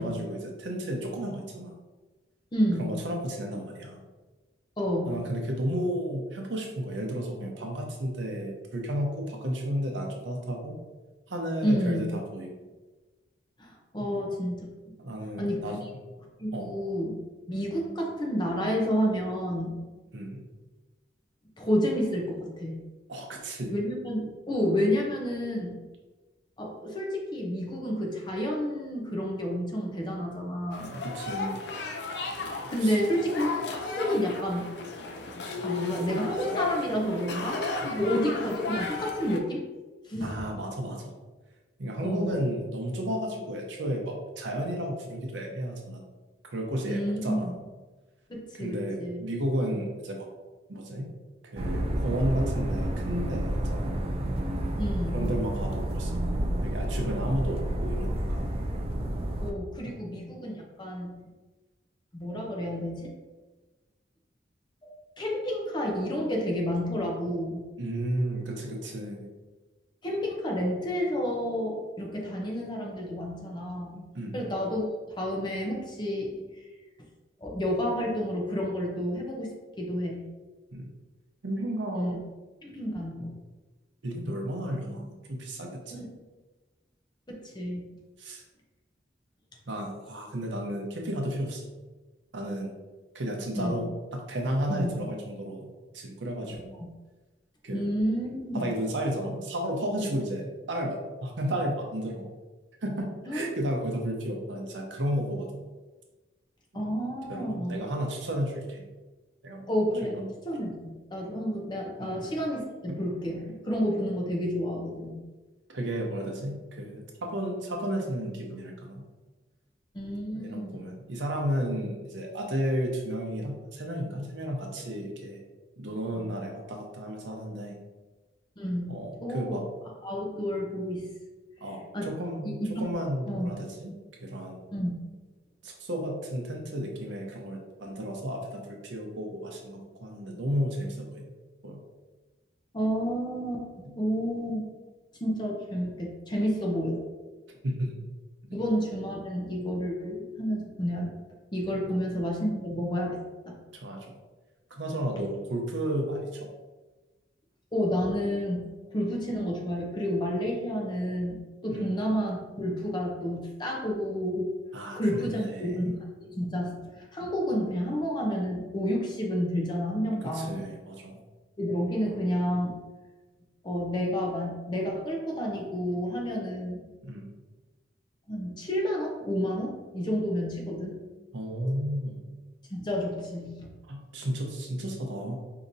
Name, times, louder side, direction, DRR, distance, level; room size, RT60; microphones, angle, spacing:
voice 1, 0.0-1.7 2.8-4.0 5.0-10.8 11.3-12.5 14.0-14.2 15.0-15.8 16.5-16.7 20.1-20.4 23.1-23.8 30.8-31.7 32.8-32.9 37.8-38.1 40.2-41.1 41.8-46.0 46.5-47.5 48.5-50.3 50.7-51.1 51.4-54.0 55.1-56.3 56.6-58.5 59.8-60.1 67.8-69.3 73.9-74.4 80.7-80.9 81.4-82.1 84.0-86.0 88.2-88.4 89.7-91.7 92.3-92.7 93.1-93.9 94.1-96.8 97.6-97.9 98.5-102.3 102.8-105.5 106.7-106.9 107.3-108.8 109.4-110.3 112.0-112.2 112.9-113.0 115.7-119.1 120.3-125.4 125.8-127.7 128.9-129.6 131.6-133.9 134.2-134.6 135.6-141.2 141.6-141.8 147.5-148.0 148.5-148.6 153.8-154.1 154.7-156.5 161.7-161.9 164.7-165.8 170.2-171.2 177.0-177.3 181.3-182.3 183.9-185.4, equal, 80° right, 1 dB, 0.7 m, -33 dB
voice 2, 2.5-3.0 4.8-5.2 11.6-12.0 13.6-14.7 15.4-15.6 16.4-17.2 17.5-19.8 21.6-22.8 23.7-25.8 26.6-30.9 32.7-34.7 35.6-37.7 38.0-39.6 40.0-40.4 42.0-42.4 46.9-47.6 48.3-49.2 54.8-55.2 59.4-61.3 62.1-63.1 64.8-67.6 70.0-74.0 74.3-76.3 77.4-79.5 79.8-80.2 81.9-82.2 82.6-83.3 85.9-86.2 87.3-87.9 93.6-93.8 94.7-95.0 96.8-96.9 97.7-98.7 103.3-103.5 106.7-107.8 109.7-110.2 110.4-115.2 119.9-121.0 126.2-126.3 128.6-129.6 130.0-131.1 131.9-132.1 132.4-132.8 133.3-133.5 134.7-135.0 142.7-144.7 145.2-147.0 148.5-151.1 151.5-153.5 157.7-164.5 165.0-170.7 171.6-172.8 173.6-176.9 178.3-181.0 182.7-183.7, equal, 25° left, 0 dB, 0.7 m, -30 dB
sound 1, 30.7-39.4, left 3 dB, 65° left, 0.5 m, -34 dB
sound 2, 51.6-59.5, right 1 dB, 30° right, 0.4 m, -30 dB
4.9 x 2.8 x 2.7 m, 1.2 s
head